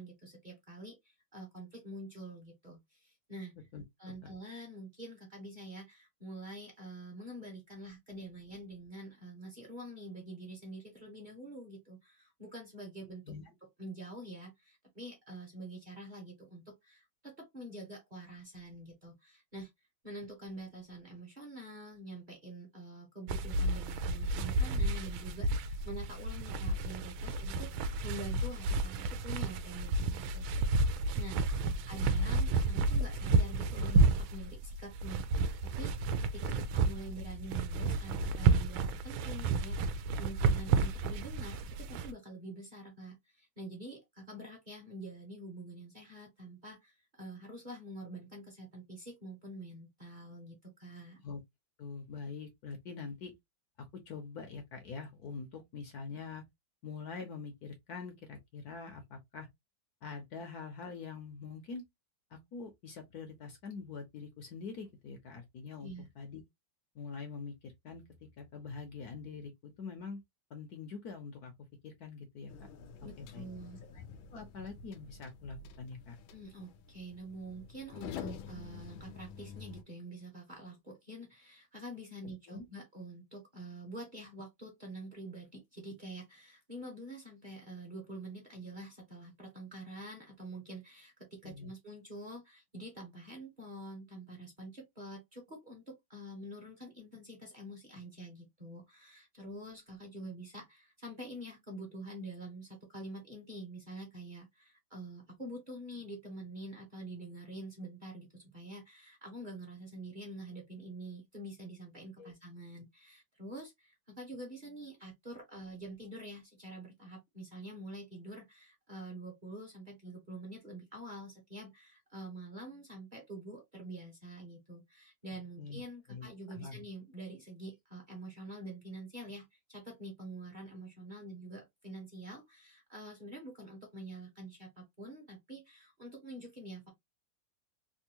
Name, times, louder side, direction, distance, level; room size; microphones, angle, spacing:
voice 1, 0.0-3.5 4.0-13.3 13.8-19.7 20.0-27.7 28.0-30.5 31.2-51.2 65.8-66.0 73.0-73.8 76.3-136.9, right 1 dB, 30° right, 1.1 m, -47 dB
sound 1, 23.3-42.1, right 3 dB, 90° right, 1.4 m, -31 dB
voice 2, 31.6-32.3 36.4-36.6 51.2-51.4 51.8-53.3 53.8-56.4 56.8-59.5 60.0-61.8 62.3-66.4 66.9-70.2 70.5-71.5 71.8-72.7 73.2-73.5 73.9-74.0 74.3-76.2 82.5-82.7 91.4-91.7 112.2-112.3 125.6-125.8 126.1-126.8, left 5 dB, 60° left, 1.1 m, -45 dB
sound 2, 72.5-79.8, left 7 dB, 80° left, 1.4 m, -48 dB
3.5 x 2.6 x 2.8 m
omnidirectional pair, 2.1 m